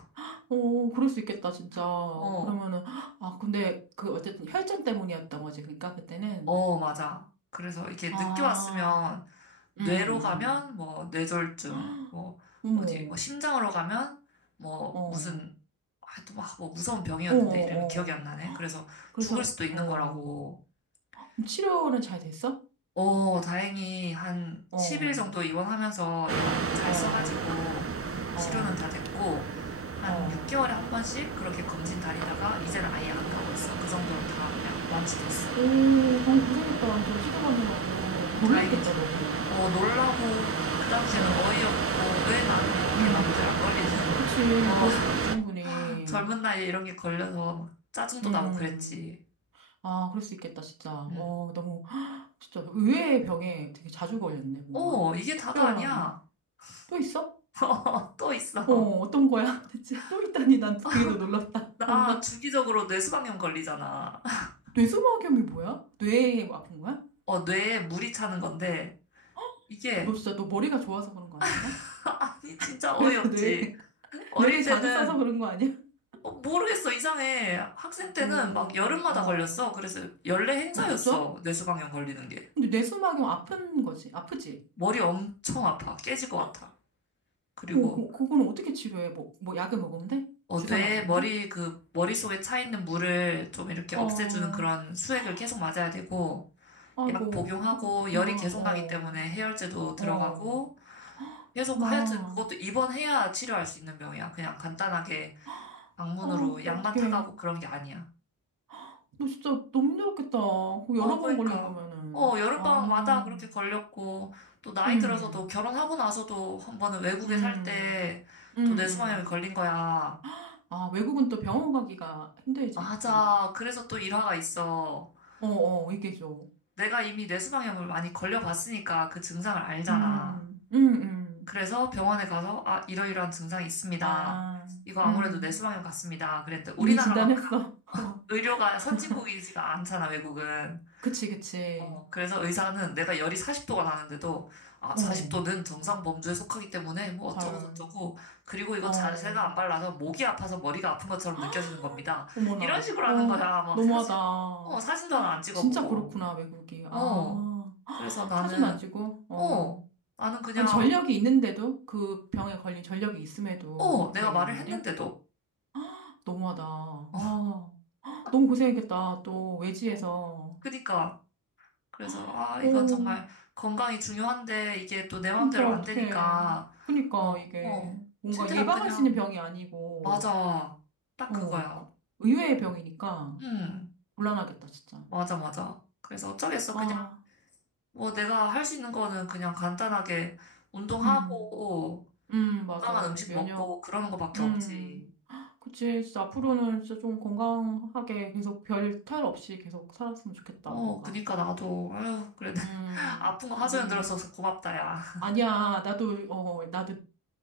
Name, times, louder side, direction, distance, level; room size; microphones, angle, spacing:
voice 1, 0.2-6.5 8.1-9.1 9.8-10.6 11.7-12.1 12.6-13.2 14.9-15.4 17.3-18.6 19.1-19.4 19.7-20.3 21.2-22.6 24.7-25.3 26.8-27.4 28.3-28.8 30.1-30.5 34.5-34.6 35.5-39.5 41.1-41.7 42.9-43.6 44.3-44.9 45.3-46.3 48.2-49.0 49.6-52.3 52.5-55.0 55.5-56.1 56.9-57.3 58.7-62.2 64.8-67.0 69.4-69.6 70.0-71.7 73.0-73.6 74.2-75.7 78.2-79.6 80.8-81.2 82.6-84.6 87.7-90.3 90.6-91.2 93.9-94.6 95.2-95.4 97.0-97.6 98.1-99.2 100.0-100.6 101.2-101.5 101.7-102.4 105.5-105.9 106.2-107.3 108.7-112.3 112.6-113.5 114.8-115.5 117.2-118.0 118.6-119.3 120.2-123.2 125.4-126.5 129.9-131.5 134.0-135.6 136.8-137.7 138.0-138.2 138.4-139.0 141.0-142.0 144.9-145.4 147.3-147.9 148.8-149.5 151.3-152.0 152.4-153.4 153.7-154.8 155.1-159.8 160.6-164.8 165.7-167.7 168.0-170.6 172.0-173.2 175.4-176.5 176.9-180.2 181.3-181.8 182.2-183.4 184.2-185.1 186.7-187.2 191.0-191.5 192.3-193.7 194.3-195.0 195.3-201.2 202.6-203.3 203.6-204.0 205.2-207.0, right 5 dB, 65° right, 1.9 m, -30 dB
voice 2, 2.2-2.5 6.5-7.3 7.5-12.5 12.8-14.1 14.6-15.5 16.0-20.5 23.0-35.6 38.3-38.8 39.5-41.7 42.0-44.4 44.7-45.1 45.6-47.7 47.9-49.2 51.1-51.2 54.7-56.1 56.6-56.9 57.6-58.8 59.9-60.2 60.8-61.1 61.9-64.5 67.3-68.9 69.2-69.3 69.7-70.1 71.4-73.7 74.1-75.1 76.2-82.4 84.8-86.7 87.6-88.0 90.5-101.3 101.5-105.6 106.0-108.0 111.0-111.7 112.1-120.2 122.8-125.4 126.8-130.4 131.5-134.3 134.9-137.5 137.9-141.1 141.8-147.6 147.9-154.0 154.7-156.1 156.9-157.4 158.0-158.8 159.4-159.8 160.2-160.9 163.8-165.1 167.1-167.3 169.9-170.0 170.6-171.1 172.0-173.2 173.6-176.9 177.2-178.0 178.3-179.1 180.0-180.7 181.2-181.8 183.4-183.9 185.1-185.7 186.1-187.1 187.9-192.0 192.8-195.1 200.7-205.3, left 3 dB, 30° left, 1.9 m, -31 dB
sound 1, 26.3-45.4, right 5 dB, 40° right, 1.0 m, -31 dB
11.0 x 6.5 x 2.5 m
wide cardioid pair, 130°, 35 cm